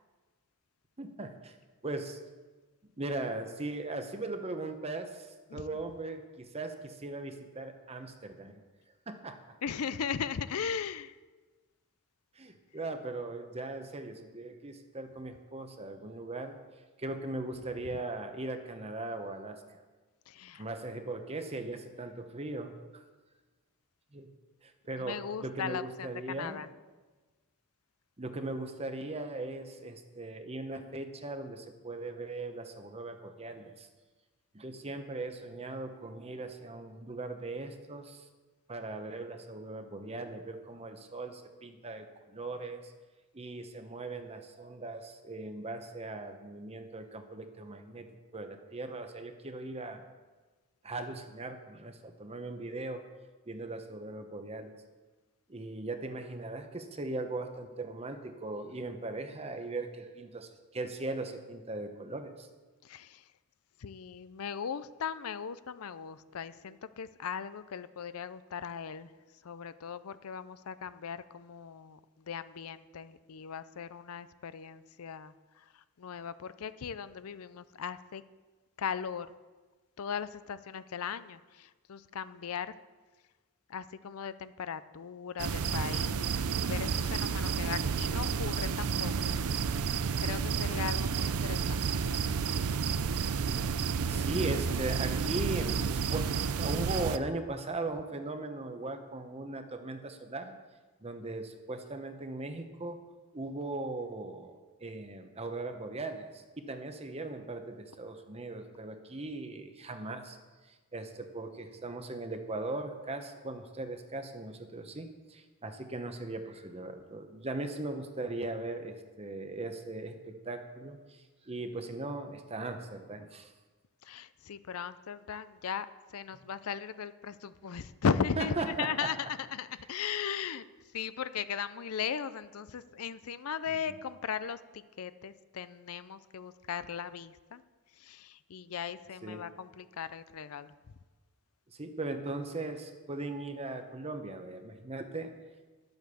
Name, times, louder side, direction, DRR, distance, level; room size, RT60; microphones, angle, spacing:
voice 1, 1.0-1.6 1.8-2.2 3.0-8.6 9.1-9.4 12.4-16.6 17.0-19.8 20.6-23.0 24.1-24.3 24.6-26.6 28.2-33.9 34.5-38.3 38.7-42.9 43.3-50.0 50.8-53.0 53.5-54.8 55.5-62.5 94.1-100.5 101.0-103.0 103.3-104.5 104.8-110.4 110.9-123.5 128.4-129.1 139.2-139.5 141.7-145.3, right 2 dB, 25° right, 7 dB, 1.0 m, -39 dB
voice 2, 9.6-11.1 20.3-20.6 25.0-26.7 62.8-63.2 63.8-69.1 69.4-75.3 76.0-78.2 78.8-79.3 80.0-82.7 83.7-86.3 86.7-89.4 90.2-92.1 124.0-125.9 126.1-130.6 130.9-137.6 138.0-140.7, left 7 dB, 70° left, 14 dB, 0.5 m, -37 dB
sound 1, 85.4-97.2, right 6 dB, 80° right, 0.5 m, -31 dB
11.5 x 8.0 x 6.9 m, 1.3 s
head